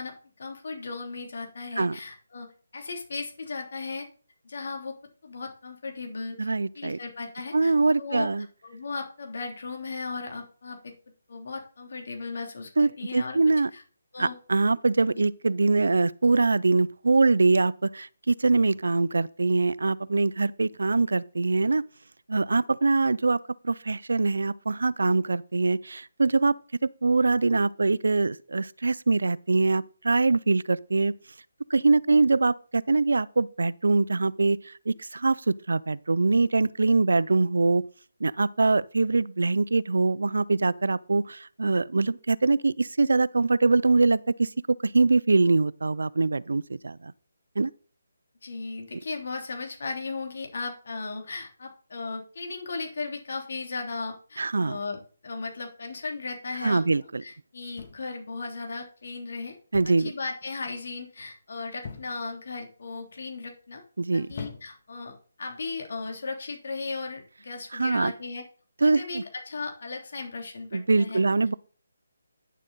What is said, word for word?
ना comfort zone में जाता है, हाँ, अ, ऐसे स्पेस में जाता है जहाँ वो खुद को बहुत कंफर्टेबल राइट, फ़ील राइट। कर पाता है। हाँ, और क्या। तो वो आपका बेडरूम है और आप वहाँ पे खुद को बहुत कंफर्टेबल महसूस तो करती हैं और देखिए कुछ ना, अ, अ, आप जब जी, एक दिन अ, पूरा दिन होल डे आप किचन में काम करते हैं, आप अपने घर पे काम करते हैं, है ना? अ, आप अपना जो आपका प्रोफ़ेशन है, आप वहाँ काम करते हैं। तो जब आप कहते हैं पूरा दिन आप एक अ, स्ट्रेस में रहते हैं, आप टायर्ड फ़ील करते हैं, तो कहीं न कहीं जब आप कहते हैं ना कि आपको बेडरूम जहाँ पे एक साफ-सुथरा bedroom, neat and clean bedroom हो, अ, आपका फ़ेवरेट ब्लैंकेट हो, वहाँ पे जाकर आपको अ, मतलब कहते हैं ना कि इससे ज़्यादा कंफर्टेबल तो मुझे लगता है किसी को कहीं भी फ़ील नहीं होता होगा अपने बेडरूम से ज़्यादा, है ना? जी, देखिए बहुत समझ पा रही हूँ कि आप अ, आप अ, क्लीनिंग को लेकर भी काफ़ी ज़्यादा अ हाँ, अ, मतलब कंसर्न रहता है हाँ, आपका बिल्कुल। कि घर बहुत ज़्यादा क्लीन रहे। हाँ जी, अच्छी बात है हाइजीन अ, रखना, घर को क्लीन रखना जी। ताकि अ, आप भी अ, सुरक्षित रहें और गेस्ट वगैरह हाँ, आते हैं, तो उन पे भी देखिए एक अच्छा अलग-सा इम्प्रेशन पड़ता है। बिल्कुल आपने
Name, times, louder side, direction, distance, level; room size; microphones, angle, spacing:
voice 1, 0.0-4.1 4.4-4.9 5.2-6.4 6.7-7.7 8.0-8.3 8.6-10.9 11.3-13.4 13.7-13.8 14.1-14.4 48.4-59.5 59.8-63.8 64.1-68.4 68.8-71.2, left 4 dB, 60° left, 3.1 m, -36 dB
voice 2, 6.4-7.0 7.5-8.5 12.8-13.7 14.2-21.8 22.3-23.4 23.6-26.6 26.8-31.1 31.7-37.8 38.2-47.1 47.6-47.7 54.4-54.8 56.6-57.2 59.7-60.1 64.0-64.3 67.7-68.1 68.8-69.2 70.7-71.5, right 3 dB, 80° right, 0.5 m, -23 dB
sound 1, 57.8-58.3 59.7-60.1 60.4-60.8 61.8-62.4 63.1-63.5 64.3-64.9 65.9-66.2, left 5 dB, 40° left, 2.4 m, -42 dB
10.5 x 7.3 x 4.1 m
figure-of-eight pair, 160°, 0 cm